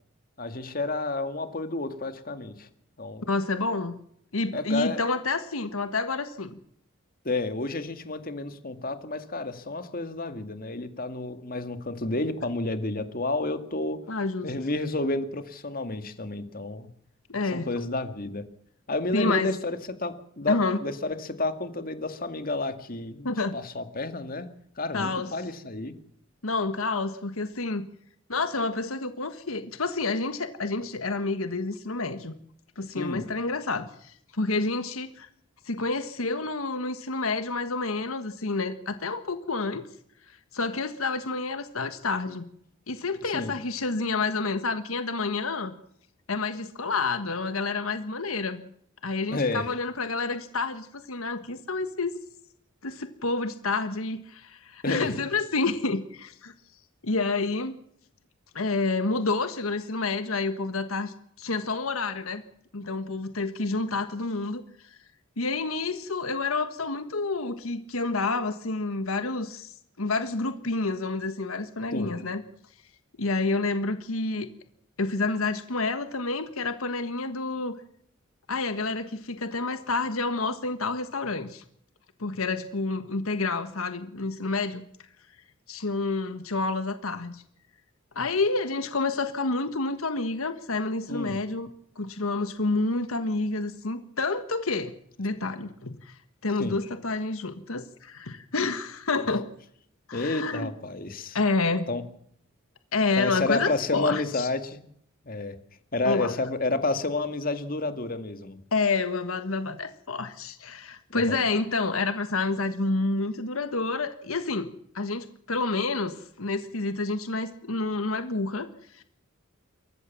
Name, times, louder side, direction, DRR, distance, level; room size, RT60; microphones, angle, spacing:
voice 1, 0.4-2.7 3.0-3.3 4.5-5.0 7.2-14.0 14.4-16.9 17.5-18.5 18.9-24.5 24.8-25.9 33.0-33.2 43.3-43.5 49.3-49.6 54.8-55.1 71.9-72.1 91.1-91.4 96.6-96.8 100.1-101.4 101.9-102.0 103.2-104.8 105.3-105.6 105.9-108.6 111.1-111.4, left 2 dB, 45° left, 9 dB, 2.0 m, -30 dB
voice 2, 3.3-4.0 4.3-6.6 14.1-14.5 17.3-17.7 19.1-19.5 20.5-20.8 23.2-23.6 24.9-25.3 26.4-27.8 28.3-32.3 32.8-35.3 35.6-39.9 40.3-42.5 42.9-45.8 46.3-48.7 49.0-52.1 52.8-56.5 57.0-57.8 58.5-62.4 62.7-65.0 65.4-72.4 73.2-74.5 75.0-77.7 78.5-81.6 82.2-84.8 85.7-87.4 88.1-91.7 92.0-99.5 100.1-100.7 101.3-101.9 102.9-104.5 106.0-106.3 108.7-114.7 114.9-119.0, left 3 dB, 85° left, 10 dB, 1.5 m, -29 dB
27.0 x 15.0 x 7.2 m, 0.69 s
head